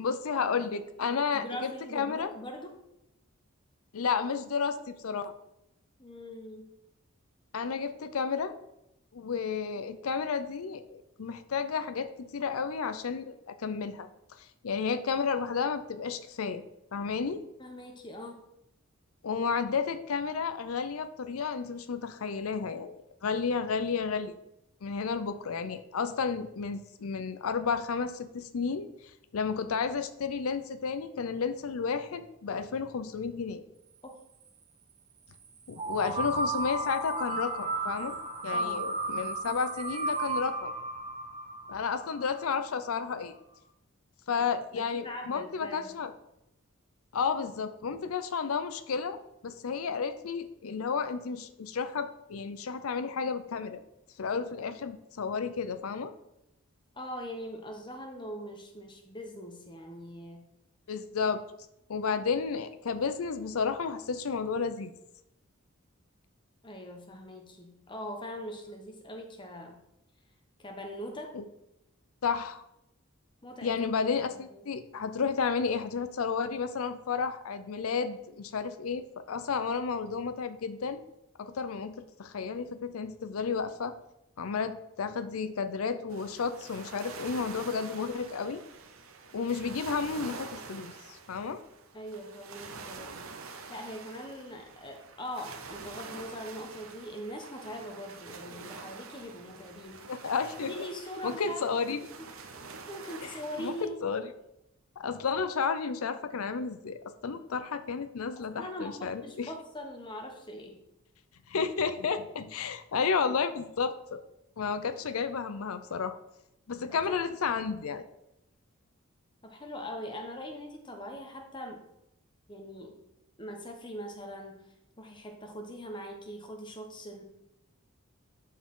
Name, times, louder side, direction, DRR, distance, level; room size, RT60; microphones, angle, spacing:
voice 1, 0.0-2.3 3.9-5.3 7.5-8.5 9.1-14.1 14.4-16.6 16.9-17.4 19.2-24.4 24.8-33.6 35.7-38.2 38.4-40.7 41.7-43.3 44.3-46.1 47.1-49.2 49.4-53.8 54.2-56.1 60.9-61.4 61.9-64.9 71.3-71.4 72.2-72.6 73.6-81.0 81.4-83.9 84.4-88.6 89.3-91.6 100.1-100.7 101.2-102.1 103.2-103.7 104.0-104.3 105.0-109.5 111.5-114.2 114.6-116.2 116.7-118.1, left 5 dB, 85° left, 10 dB, 0.5 m, -32 dB
voice 2, 1.1-2.7 6.0-6.7 17.6-18.4 34.0-34.2 38.5-38.9 44.9-45.9 56.9-60.4 66.6-69.8 70.6-71.3 73.4-73.7 74.3-74.6 91.9-93.2 93.7-100.0 100.7-102.0 102.9-104.0 108.4-110.7 116.9-117.0 119.4-121.8 122.5-123.0 123.4-124.6 125.0-127.2, equal, 20° left, 3 dB, 1.1 m, -42 dB
sound 1, 35.8-42.6, right 2 dB, 30° right, 0.7 m, -33 dB
sound 2, 86.1-103.9, right 4 dB, 75° right, 0.9 m, -46 dB
11.5 x 4.7 x 3.7 m, 0.84 s
head